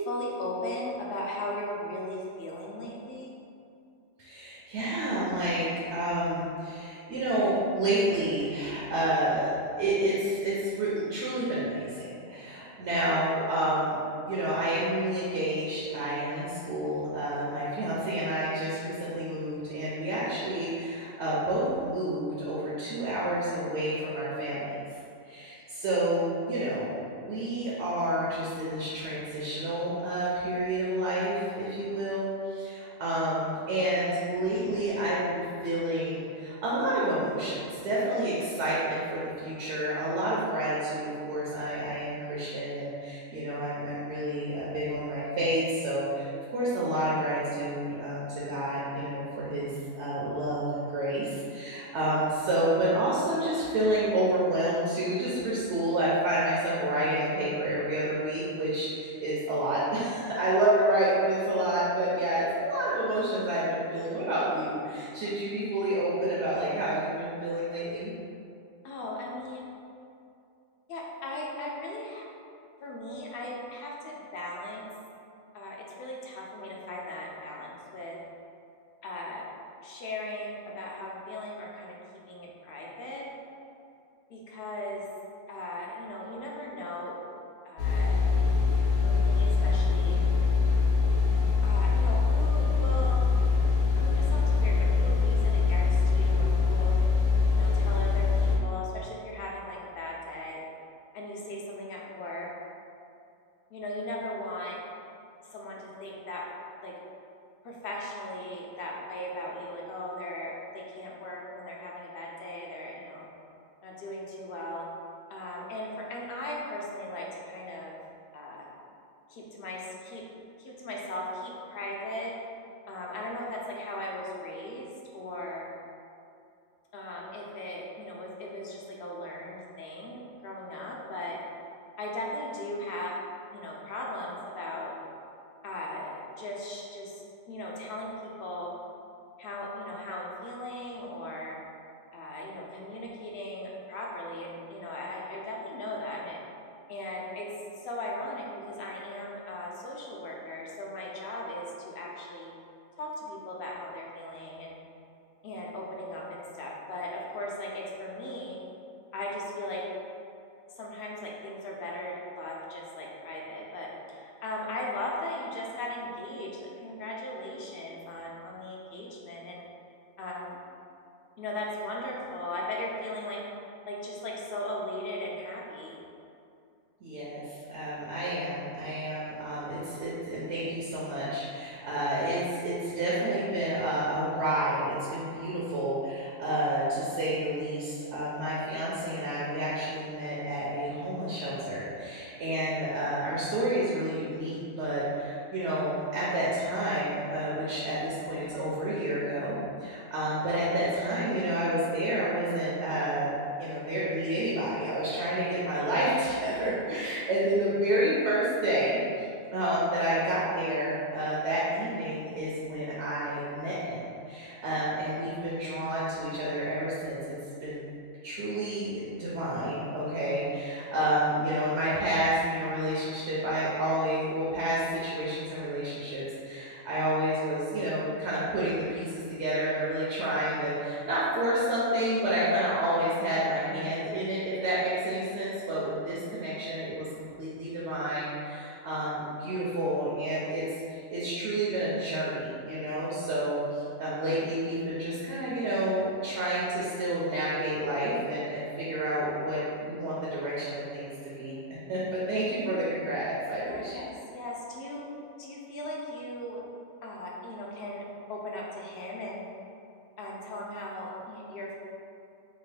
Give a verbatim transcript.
fully open about how you're really feeling lately? Yeah, like, um, you know, lately, uh, it it's it's re truly been amazing. Now, um, you know, I am newly engaged, I am in school, uh, my fiancé and I just recently moved, and we actually, uh, both moved over two hours away from our families. So, you know, we are just in this transitional, uh, period of life, if you will. Um, and lately I've been feeling a lot of emotions, definitely excitement for the future, a lot of gratitude, of course. I, I am Christian and, you know, I'm I'm really uh, big on my faith. So of course a lot of gratitude um, to God, you know, for his uh, love and grace. Um, so, but also just feeling overwhelmed too, just for school. I find myself writing a paper every other week, which is a lot. I love to write, but it's a lot. But yeah, it's a lot of emotions I've been feeling. What about you? Should you be fully open about like how you've been feeling lately? Oh, I mean, yeah, I I really ha- for me, I have to balance uh it's really tough for me to find that balance with uh sharing about how I'm feeling or kind of keeping it private because uh you know, you never know uh for me especially uh you know who will I mean, this sounds weird, but who will use it against you or who will, you know, tell other people, especially if you're having like a bad day and you say something at work, you know, you never want someone to think that like professionally that way about you, like, oh, they're they can't work when they're having a bad day, they're, you know, not doing too well. Um, and for and I personally like to kind of uh keep to my keep keep to myself, keep private. Um, I don't know if that's like how I was raised or um if it you know was if it was just like a learned thing growing up, but I definitely do have you know problems about uh just sh- just you know telling people how you know how I'm feeling or uh you know communicating properly, and you know I I definitely know that, and it and it's so ironic because I am a social worker, so my job is to actually talk to people about how they're feeling and and opening up and stuff. But of course, like it's for me, I just feel like sometimes like things are better left just like private. But um I love that you just got engaged. Like congratulations on on the engagement, and um you know that's wonderful. I bet you're feeling like like just like so elated and happy. Yes, um, I am. I am. Um, it's it's and thank you so much. Uh, it's it's definitely been a, a ride. It's been beautiful, uh, to say the least. Uh, my fiance and I, we actually met at a homeless shelter, and uh, our story is really unique. But you know, at that time, uh, which at this point it's over a year ago, um, but at that time, you know, I was there. I wasn't. Uh, you know, there to meet anybody. I was trying to get my life together. And then the very first day, um, that I got there, uh, that evening is when I met him. Um, and we've been drawn to each other ever since. It's been truly divine, okay? Um, you know, in my past, you know, relationship, I always, well, past situations and relationships, I always was, you know, kind of putting the pieces together and really trying to not force something, but I kind of always had my hand in it, if that makes any sense. But with this connection, it was completely divine, um, beautiful, and it's it's truly been a journey, you know. So um, lately, we've been just kind of, you know, trying to still navigate life and and figure out what we want the direction of things to be. But thank you for the congrats. I appreciate it. Yes, yes. Do you do you feel like you uh you know can open up to him and um tell him how y- you're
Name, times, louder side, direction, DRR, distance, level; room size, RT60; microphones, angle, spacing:
voice 1, 0.0-3.3 68.8-69.7 70.9-72.2 72.8-74.9 75.5-78.2 79.0-79.5 79.8-82.0 82.3-83.3 84.3-85.0 85.5-87.1 87.6-88.3 89.0-90.2 91.6-93.2 94.0-97.0 97.5-100.6 101.1-102.5 103.7-104.8 105.5-106.4 106.8-106.9 107.6-113.3 113.8-114.9 115.3-117.9 118.3-118.7 119.3-120.2 120.6-122.4 122.9-124.9 125.1-125.7 126.9-131.4 132.0-133.2 133.5-134.9 135.6-138.7 139.4-141.6 142.1-146.4 146.9-147.5 147.8-152.5 153.0-154.8 155.4-158.6 159.1-159.8 160.8-169.6 170.2-170.6 171.4-173.4 173.9-176.0 253.6-255.0 255.4-256.6 257.0-258.0 258.3-259.4 260.2-261.8, left 1 dB, 65° left, -2 dB, 0.6 m, -38 dB
voice 2, 4.2-14.0 14.3-24.8 25.2-26.9 27.2-68.1 177.0-203.3 203.6-217.3 217.6-217.8 218.2-237.1 237.4-251.6 251.9-254.0, right 1 dB, 65° right, -7 dB, 0.8 m, -29 dB
sound 1, 87.8-98.6, left 4 dB, 80° left, 1.0 m, -24 dB
2.9 x 2.4 x 3.1 m, 2.5 s
omnidirectional pair, 1.4 m